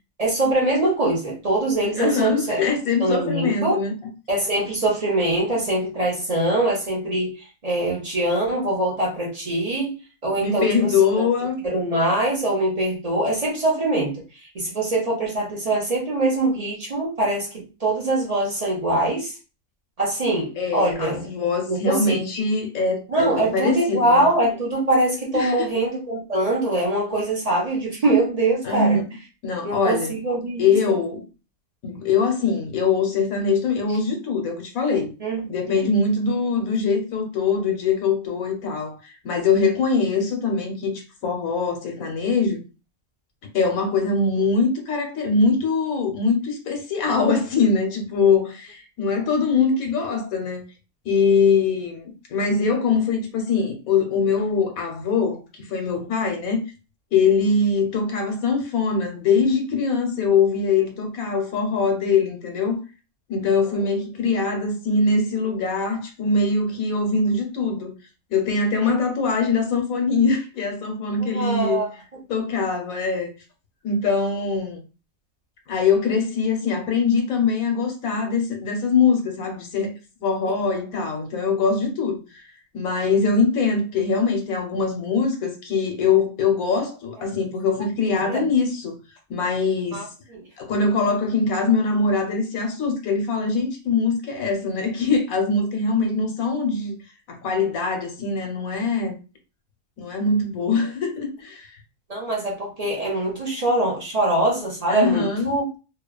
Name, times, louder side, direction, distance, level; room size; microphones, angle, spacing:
voice 1, 0.2-2.6 3.0-3.8 4.3-10.0 10.2-10.9 11.6-14.2 14.5-19.4 20.0-21.3 21.7-22.2 23.1-29.0 29.6-30.7 35.2-35.8 68.8-69.0 71.3-71.9 88.1-88.5 89.9-90.0 90.3-90.4 102.1-105.7, right 2 dB, 40° right, 0.6 m, -23 dB
voice 2, 2.0-3.9 10.4-11.6 20.6-24.3 25.3-25.6 28.6-29.1 29.4-30.2 30.6-31.2 31.8-35.1 35.5-40.9 41.2-42.6 43.5-50.6 51.0-55.4 55.7-56.6 57.1-62.8 63.3-67.9 68.3-71.8 72.3-73.3 73.8-74.8 75.7-79.9 80.2-82.4 82.7-88.9 89.3-90.0 90.6-97.0 97.3-99.1 100.0-101.8 104.9-105.5, left 4 dB, 85° left, 1.2 m, -22 dB
2.9 x 2.2 x 2.2 m
omnidirectional pair, 1.4 m